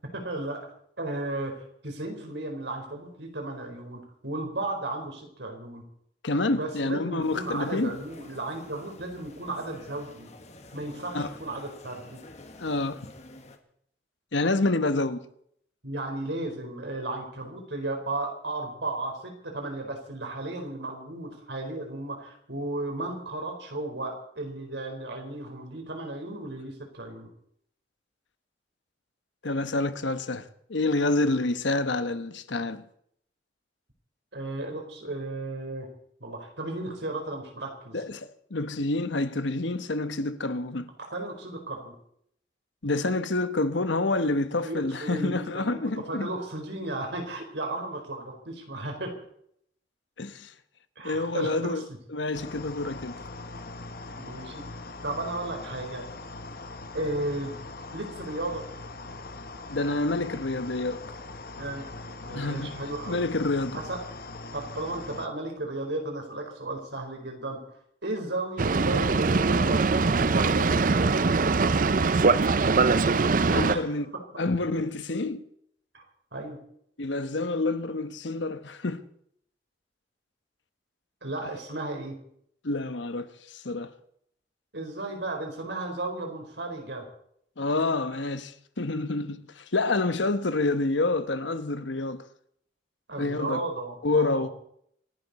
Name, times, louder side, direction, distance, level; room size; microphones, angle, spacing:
voice 1, 0.1-0.7 1.0-5.8 6.5-10.3 10.7-12.2 15.8-27.3 31.2-31.3 34.3-35.9 36.2-38.0 41.1-41.9 44.6-45.8 46.0-49.1 51.0-51.8 54.1-54.6 55.0-56.1 56.9-57.6 57.9-58.6 61.6-61.8 62.2-63.2 63.7-64.0 64.5-67.6 68.0-71.6 73.7-73.9 75.9-76.0 76.3-76.6 81.2-82.1 84.7-87.1 93.1-94.5, right 2 dB, 75° right, 4.5 m, -34 dB
voice 2, 6.2-8.0 11.1-11.3 12.6-13.1 14.3-15.2 29.4-32.8 37.9-40.9 42.8-46.3 50.2-50.5 51.0-51.8 52.1-53.2 59.7-61.1 62.3-63.8 73.5-74.1 74.4-75.4 77.0-79.0 82.6-83.9 87.6-92.2 93.2-93.6 94.0-94.5, left 2 dB, 90° left, 1.1 m, -28 dB
sound 1, 7.2-13.6, left 2 dB, 40° left, 1.7 m, -49 dB
sound 2, 52.3-65.3, left 3 dB, 55° left, 1.1 m, -41 dB
Boat Water vehicle, 68.6-73.7, right 4 dB, 45° right, 0.5 m, -22 dB
27.0 x 12.0 x 4.3 m
head